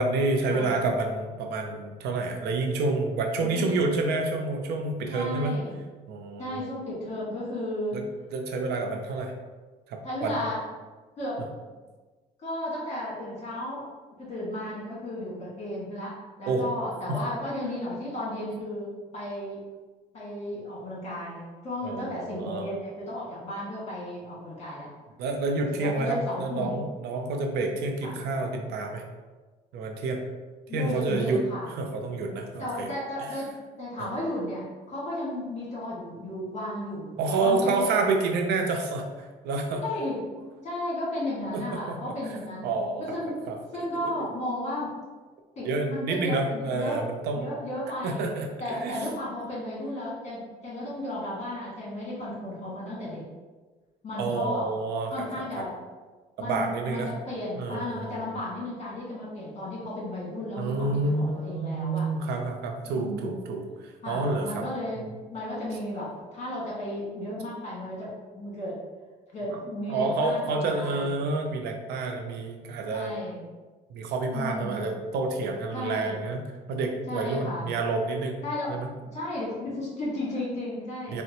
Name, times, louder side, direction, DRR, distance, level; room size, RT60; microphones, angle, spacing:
voice 1, 0.0-5.6 6.1-6.6 7.9-8.0 8.3-9.3 9.9-10.4 16.5-16.7 17.1-17.2 21.8-22.7 25.2-29.0 29.7-30.2 30.7-31.4 31.7-32.9 33.2-33.3 37.2-39.8 41.5-42.0 42.6-43.6 44.0-44.3 45.6-47.5 48.0-49.0 54.2-55.4 56.4-57.1 57.6-58.3 60.6-64.7 69.9-73.1 73.9-76.4 76.7-78.4 78.7-78.9 81.1-81.2, right 3 dB, 75° right, 3 dB, 0.5 m, -29 dB
voice 2, 3.4-3.8 5.1-5.8 6.4-8.0 10.0-10.6 11.2-11.4 12.4-13.9 14.2-19.6 20.1-24.9 25.8-26.7 28.0-28.2 30.7-31.7 32.6-33.5 33.8-38.0 39.8-42.7 43.0-43.4 43.7-44.9 45.5-47.0 47.3-48.3 48.6-53.2 54.0-54.7 55.1-55.7 56.4-62.1 62.8-63.4 64.0-68.8 69.3-71.3 72.9-73.5 74.3-74.9 75.7-76.2 77.1-77.7 78.4-78.8 79.1-81.2, left 1 dB, 40° left, -6 dB, 1.4 m, -34 dB
3.7 x 2.1 x 2.8 m, 1.3 s
cardioid pair, 110°, 17 cm